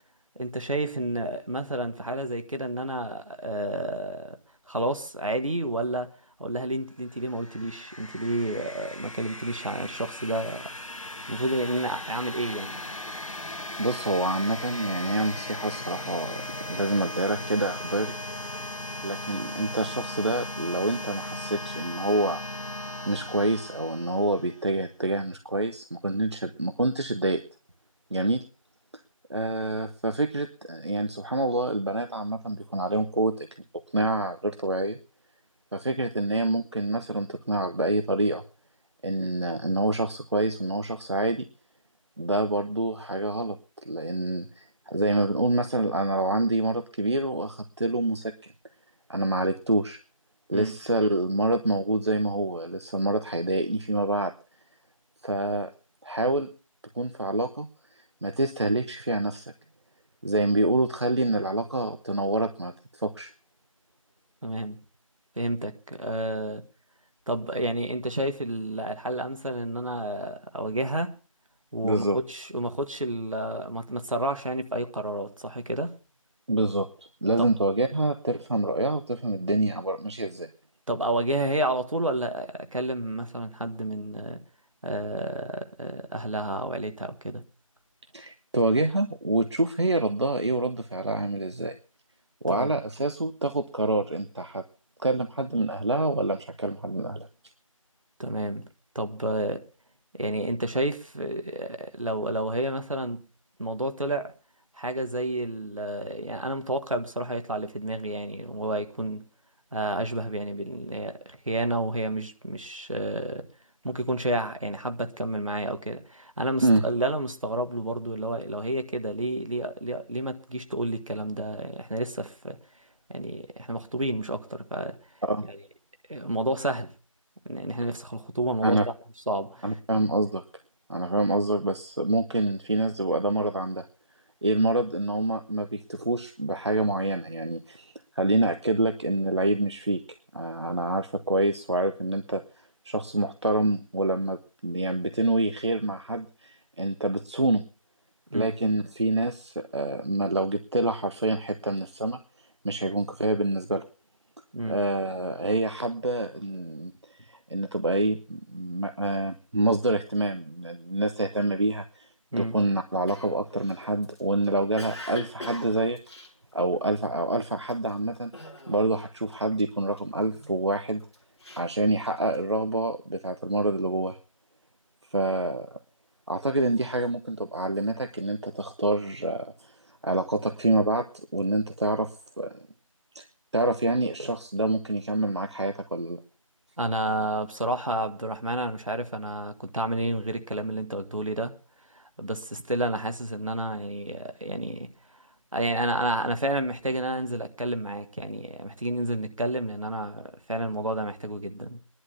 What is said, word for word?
أنت شايف إن مثلًا في حالة زي كده إن أنا آآ خلاص عادي، والّا أقول لها ليه أنتِ أنتِ ليه ما قُلتيليش، أنتِ ليه آه، ما كلمتنيش عن الشخص ده، المفروض إن أنا أعمل إيه يعني؟ بص، هو عامة يعني هي نصيحة الصراحة لازم اديها لك كده دايركت. لكن انت الشخص ده لو انت ما حسيتش ان هو مش كويس او ان هو بيتجه اتجاه مش كويس، ما كنتش ما كنتش اتضايقت. جميل. آه ففكرة يعني سبحان الله البنات عامة بيكون عليهم قوة إق- إقناع غير طبيعية. ففكرة إن هي ممكن مثلا تقنعك بأي طريقة إن إن هو شخص كويس وإن هو شخص عادي، ده برضو حاجة غلط. لأن زي ما بنقول مثلا أنا لو عندي مرض كبير وأخدت له مسكن، أنا معالجتوش، إمم. لسه المرض موجود زي ما هو، لسه المرض هيضايقني فيما بعد. فحاول تكون في علاقة ما تستهلكش فيها نفسك، زي ما بيقولوا تخلي إن العلاقة تنورك ما تتفقش. تمام، فهمتك. آآ طب يعني أنت شايف ال الحل الأمثل إن أنا أواجهها وما بالظبط. آخُدش وما آخُدش ال ما ما أتسرّعش يعني في أي قرارات، صح كده؟ بالظبط، لازم طب تواجهها، تفهم رأيها وتفهم الدنيا عبارة ماشية ازاي. طب أواجهها هي على طول، والّا أكلم مثلًا حد من آآ آآ أهلها أو عيلتها أو كده؟ تواجهها وتشوف هي ردها ايه ورد فعلها عامل ازاي، طيب. وعلى أساسه تاخد قرار انت هتكلم حد من أهلها ولا مش هتكلم حد من أهلها. تمام. طب آه، يعني أنت شايف آه، لو لو هي مثلًا الموضوع طلع حاجة زي ال يعني أنا متوقع بصراحة يطلع اللي في دماغي، يعني وهو هيكون آآ أشبه يعني بالخيانة، وهي مش مش آه، ممكن يكونش هي يعني حابة تكمّل معايا أو كده. أنا مست مم. اللي أنا مستغرب له برضه اللي هو لو هي كده ليه ليه ليه ليه ما تجيش تقول لي الكلام ده؟ إحنا لسه في يعني إحنا مخطوبين مش أكتر، ف اه، يعني الموضوع سهل، إن إحنا نفسخ الخطوبة الموضوع سهل أنا مش صعب. أنا فاهم قصدك أنا فاهم قصدك بس ممكن في ناس بيبقى ده مرض عندها. ايه المرض؟ ان هما ما بيكتفوش بحاجة معينة يعني. خليني أكد لك إن العيب مش فيك. آه، أنا عارفك كويس وعارف إن أنت شخص محترم، ولما يعني بتنوي خير مع حد أنت بتصونه. إمم. لكن في ناس آه، ما لو جبت لها حرفيا حتة من السماء مش هيكون كفاية بالنسبة لها. إمم. آه، هي حابة إن إن تبقى إيه م- آه، مصدر اهتمام، إن الناس تهتم بيها، إمم. تكون على علاقة بأكتر من حد، وإن لو جالها ألف حد زيك أو ألف أو ألف حد عامة، برضه هتشوف حد يكون رقم ألف وواحد عشان يحقق الرغبة بتاعة المرض اللي جواها. فأعتقد إن دي حاجة ممكن تبقى علمتك إن أنت تختار آه، علاقاتك فيما بعد، وإن أنت تعرف تعرف يعني الشخص ده ممكن يكمل معاك حياتك ولا لأ. أنا بصراحة يا عبد الرحمن أنا مش عارف أنا كنت أعمل إيه من غير الكلام اللي أنت قُلته لي ده، بس still أنا حاسس إن أنا يعني يعني يعني أنا أنا أنا فعلًا محتاج إن أنا أنزل أتكلم معاك، يعني محتاجين ننزل نتكلم لإن أنا فعلًا الموضوع ده محتاجه جدًا.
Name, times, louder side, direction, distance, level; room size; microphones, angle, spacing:
voice 1, 0.3-4.4 4.7-6.1 6.4-10.7 11.3-12.8 50.5-50.7 64.4-64.8 65.4-66.6 67.3-71.1 71.7-75.9 77.4-77.5 80.9-84.4 84.8-87.4 92.5-92.7 98.2-98.6 98.9-99.6 100.2-103.2 103.6-104.3 104.7-109.2 109.7-113.5 113.8-122.6 123.1-125.0 126.1-126.9 127.4-128.8 129.3-129.7 148.3-148.5 154.5-154.8 162.3-162.6 186.8-191.5 191.9-194.9 195.5-201.8, right 1 dB, 70° right, 1.5 m, -30 dB
sound 1, 7.1-24.7, left 1 dB, 65° left, 1.6 m, -38 dB
voice 2, 13.8-16.4 16.7-18.1 19.0-22.7 23.1-27.4 28.1-28.4 29.3-33.5 33.9-35.0 35.7-38.4 39.0-41.4 42.2-43.6 43.8-48.3 49.1-50.0 50.5-54.3 55.2-55.7 56.0-56.5 56.9-57.7 58.2-59.5 60.2-63.3 71.8-72.2 76.5-76.9 77.2-80.5 88.1-91.8 92.4-94.6 95.0-97.3 116.6-116.8 125.2-125.4 128.6-128.9 129.6-130.4 130.9-133.9 134.4-140.0 140.3-142.4 142.8-147.6 148.3-152.2 152.6-153.8 154.7-162.1 162.4-166.0 166.5-171.0 171.5-174.2 175.1-175.8 176.3-179.7 180.0-182.7 183.1-183.3 183.5-186.2, right 2 dB, 50° right, 0.8 m, -27 dB
Cough, 163.1-167.1 167.6-167.9 168.3-169.0 169.3-170.5 171.0-172.5, left 1 dB, 50° left, 2.2 m, -42 dB
29.0 x 11.0 x 2.8 m
figure-of-eight pair, 170°, 18 cm